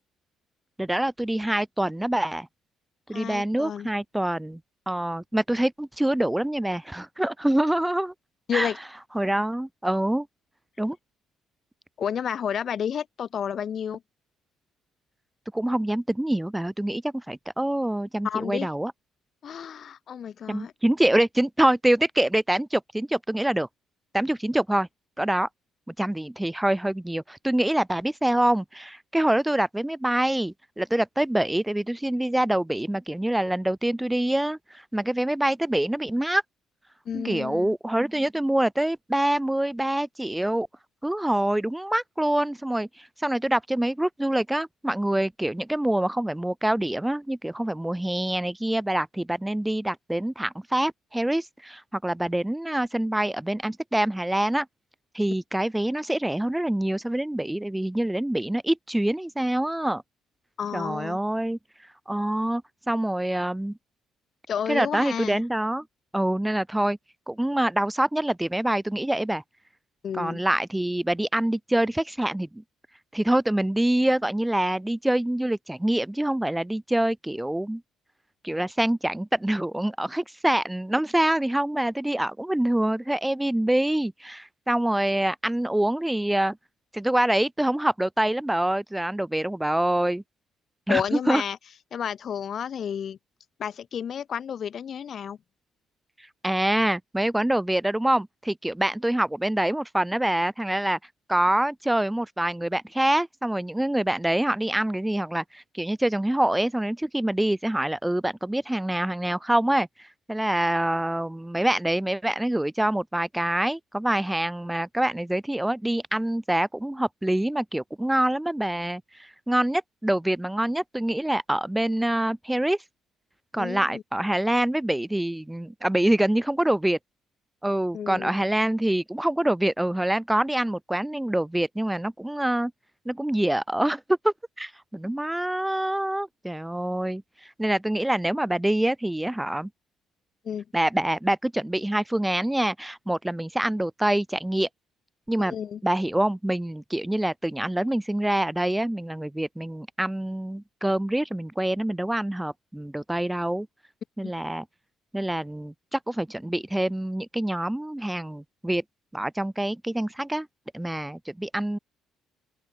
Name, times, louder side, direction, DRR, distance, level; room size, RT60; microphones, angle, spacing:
voice 1, 0.8-2.5 3.1-4.6 4.9-8.1 8.5-8.7 9.1-10.3 10.8-11.0 15.5-18.9 20.5-23.7 24.1-24.9 25.2-25.5 26.0-36.4 37.1-40.7 41.0-54.7 55.1-60.0 60.7-61.6 62.1-62.6 62.9-63.8 64.7-65.8 66.1-67.0 67.3-69.4 70.1-72.6 73.1-77.8 78.4-86.6 86.9-90.2 90.9-91.4 96.4-101.0 101.3-122.8 123.5-127.0 127.6-132.7 133.1-139.7 140.7-144.7 145.3-145.5 145.8-153.7 154.2-154.6 155.1-158.8 159.1-160.5 160.7-161.8, right 1 dB, 10° right, 0.8 m, -25 dB
voice 2, 3.1-3.9 8.5-8.8 12.0-14.0 18.2-18.7 19.4-20.7 37.0-37.8 60.6-61.2 64.5-65.4 70.0-70.4 90.9-91.6 91.9-93.2 93.6-95.4 123.6-124.0 127.9-128.3 140.4-140.6 145.4-145.8 154.2-154.3, left 8 dB, 55° left, 5.1 m, -31 dB
open air
hypercardioid pair, 55°, 0 cm